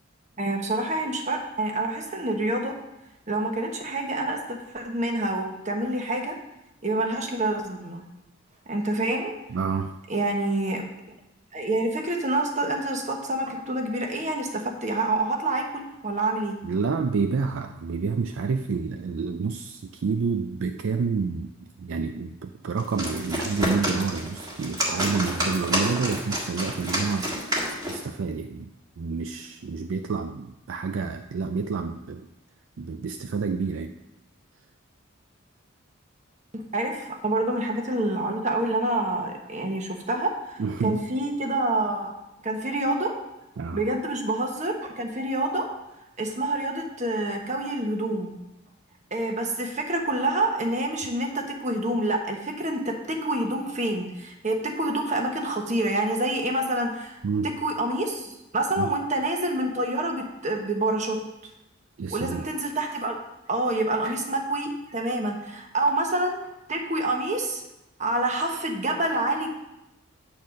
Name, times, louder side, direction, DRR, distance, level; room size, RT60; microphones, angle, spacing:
voice 1, 0.4-2.7 3.3-6.4 6.8-8.0 8.7-9.3 10.1-10.8 11.5-16.6 36.7-42.1 42.4-43.1 43.7-45.7 46.2-48.3 49.1-57.2 57.6-61.2 62.1-63.2 63.5-67.6 68.0-69.5, right 2 dB, 35° right, 2 dB, 1.1 m, -27 dB
voice 2, 9.5-9.9 16.6-21.5 21.8-27.4 27.9-28.7 29.0-32.3 32.8-34.0 40.6-41.0 43.6-43.8 57.2-57.6 58.8-58.9 62.0-62.5 64.0-64.1, right 5 dB, 65° right, 7 dB, 0.4 m, -29 dB
sound 1, 22.8-28.1, equal, 20° right, 1.6 m, -29 dB
8.6 x 4.3 x 6.3 m, 0.91 s
head